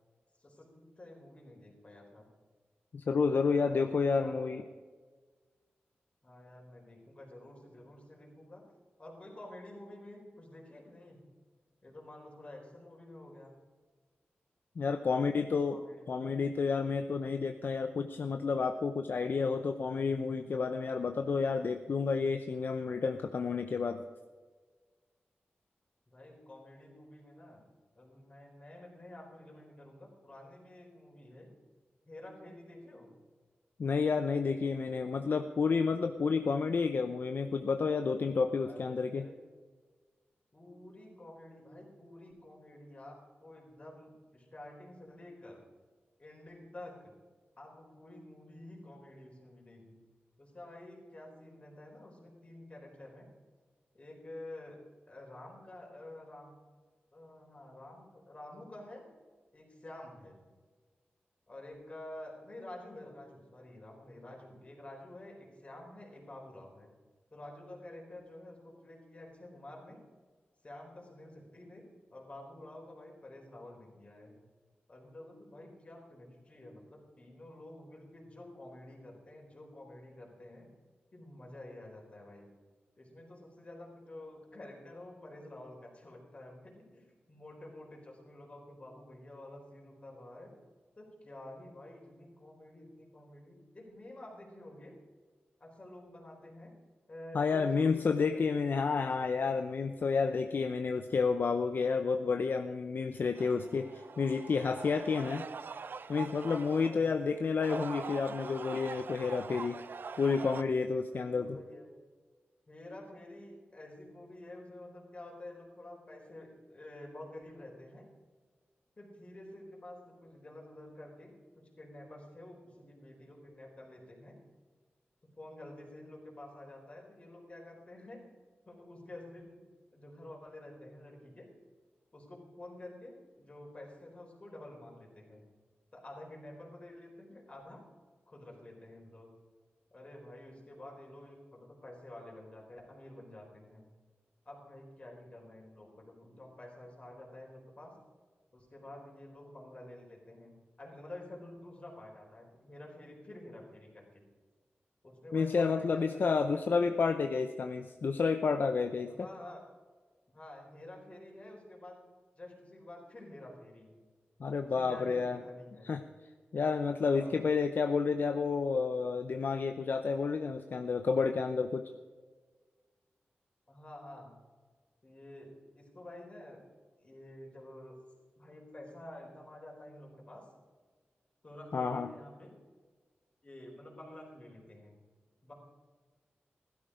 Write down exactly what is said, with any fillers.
ससुर मूवी नहीं देख पाया था। जरूर जरूर यार देखो यार मूवी। हाँ यार मैं देखूंगा, जरूर से जरूर से देखूंगा। और कोई कॉमेडी मूवी भी कुछ देखी है कि नहीं? ये तो मान लो थोड़ा एक्शन मूवी भी हो गया। यार कॉमेडी तो कॉमेडी कॉमेडी तो यार मैं तो नहीं देखता यार कुछ, मतलब आपको कुछ आइडिया हो तो कॉमेडी मूवी के बारे में यार बता दो यार, देख लूंगा ये सिंघम रिटर्न खत्म होने के बाद। भाई कॉमेडी मूवी में ना, नए नए में नहीं आपको रिकमेंड करूंगा, पुराने में एक मूवी है, हेरा फेरी देखे हो? नहीं यार नहीं देखी है मैंने, मतलब पूरी मतलब पूरी कॉमेडी है क्या मूवी में? कुछ बताओ यार दो तीन टॉपिक उसके भाई अंदर के। पूरी कॉमेडी भाई, पूरी कॉमेडी आपको एकदम स्टार्टिंग से लेकर एंडिंग तक आपको पूरी मूवी ही कॉमेडी उसमें मिलेगी। उसका भाई क्या सीन रहता है ना, उसमें तीन कैरेक्टर हैं। एक अ, राम का अ, राम अ, हाँ राम रामू का है, एक श्याम है, और एक अ, नहीं राजू है, राजू सॉरी रामू नहीं राजू, एक राजू है, एक श्याम है, एक बाबू राव है। तो राजू का कैरेक्टर जो है उसको प्ले किया अक्षय कुमार ने, श्याम का सुनील शेट्टी ने, और बाबू राव का भाई परेश रावल ने किया है। और इन लोगों की भाई क्या केमिस्ट्री है, मतलब तीनों लोग मिलके जो कॉमेडी करते हैं, जो कॉमेडी करते हैं कि मजा ही आ जाता है भाई। इसमें तो सबसे ज्यादा जो कैरेक्टर है वो परेश रावल का अच्छा लगता है भाई। मोटे मोटे चश्मे लगा के बाबू भैया वाला सीन उतर रहा है, तो क्या ही भाई, इतनी कॉमेडी इतनी कॉमेडी। एक मीम आप देखे होंगे, अक्सर लोग बनाते हैं, अ, हाँ यार मीम्स मीम्स तो देखी है मैंने, हाँ हाँ यार मीम्स तो यार देखी है मैंने उसके, वो बाबू के यार बहुत बढ़िया मीम्स रहते हैं उसके। मीन्स इतनी हंसी आती है ना। मीन्स मतलब मूवी तो यार देखने लायक होंगी फिर, आपने जो बोली है मेरे को हेरा फेरी, पूरी कॉमेडी है तो उसके अंदर तो। वही है, हेरा फेरी ऐसी मूवी है, उसमें मतलब क्या होता है, लोग थोड़ा पैसे अ, बहुत गरीब रहते हैं, फिर धीरे से इनके पास कुछ गलत उलत करके, कुछ किडनैपर्स थे वो किसी की बेटी को किडनैप कर लेते हैं। तो फोन गलती से इन लोग के पास आ जाता है, तो ये लोग क्या करते हैं, तो उसके असली जो घर वाले रहते हैं लड़की के, उसको फोन करके जो पैसे था उसको डबल मान लेते हैं। तो आधा किडनैपर को दे लेते हैं, आधा खुद रख लेते हैं इन लोग। अरे भाई उसके बाद ये लोग एक मतलब पैसे वाले बन जाते हैं, अमीर बन जाते हैं। अब भाई क्या ही करना है इन लोग को, जब जब पैसा वैसा आ जाता है इन लोग के पास, उसके बाद ये लोग बंगला ले लेते हैं। अगले मतलब इसका दू, दूसरा पार्ट आता है, हेरा फेरी फिर हेरा फेरी करके, उसमें मीन्स भाई यार क्या मतलब इसका करते हैं। दूसरा भी पार्ट है क्या इसका? मीन्स दूसरा भी पार्ट आ गया क्या इसका? हाँ हाँ हाँ, हेरा फेरी है, उसके बाद जस्ट उसी के बाद फिर हेरा फेरी, अरे उसमें बाप रे ग्यारह यार। कहानी है। यार मतलब इसके हाँ पहले क्या बोल रहे थे आप, वो दिमाग ये कुछ आता है बोल रहे थे ना उसके अंदर, कबड़ के अंदर कुछ। हाँ हाँ, तो ये इसको भाई ना, ये जब भाई पैसा एकदम आ जाता है इन लोग के पास, तो रख हाँ लेते हैं हाँ। यहाँ पे, ये मतलब बंगला ले लेते हैं।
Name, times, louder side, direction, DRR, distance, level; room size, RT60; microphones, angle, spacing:
voice 1, 0.4-2.3 3.3-4.3 6.2-8.6 9.0-11.2 11.8-13.5 14.9-16.4 26.1-27.6 28.0-31.5 32.0-33.1 38.6-39.4 40.5-45.6 46.2-47.1 47.6-50.0 50.4-53.3 53.9-54.8 55.1-56.5 57.1-59.0 59.5-60.4 61.5-66.9 67.3-70.0 70.6-74.3 74.9-80.7 81.1-82.5 83.0-90.5 91.0-94.9 95.6-96.8 97.1-98.4 106.7-107.2 111.1-111.9 112.7-118.0 119.0-124.4 125.3-128.2 128.7-129.6 129.9-131.5 132.1-135.4 135.9-137.8 138.3-139.3 139.9-143.9 144.4-148.0 148.5-150.5 150.8-154.2 155.0-156.9 159.1-159.6 160.3-162.0 162.4-163.9 164.6-165.9 166.9-167.4 173.7-174.4 175.0-176.6 177.0-178.0 178.4-180.5 181.4-182.6 183.4-184.9 185.4-185.5, left 1 dB, 30° left, 0 dB, 4.3 m, -50 dB
voice 2, 2.9-4.6 14.8-15.8 16.1-24.0 33.8-39.3 97.3-105.5 106.1-109.8 110.2-111.5 155.3-159.1 164.4-165.4 165.8-166.0 166.5-171.8 181.7-182.1, left 5 dB, 60° left, 7 dB, 0.7 m, -30 dB
sound 1, 103.4-106.9 107.5-110.6, right 5 dB, 60° right, 0.5 m, -43 dB
16.0 x 13.0 x 4.9 m, 1.5 s
wide cardioid pair, 135°, 4 cm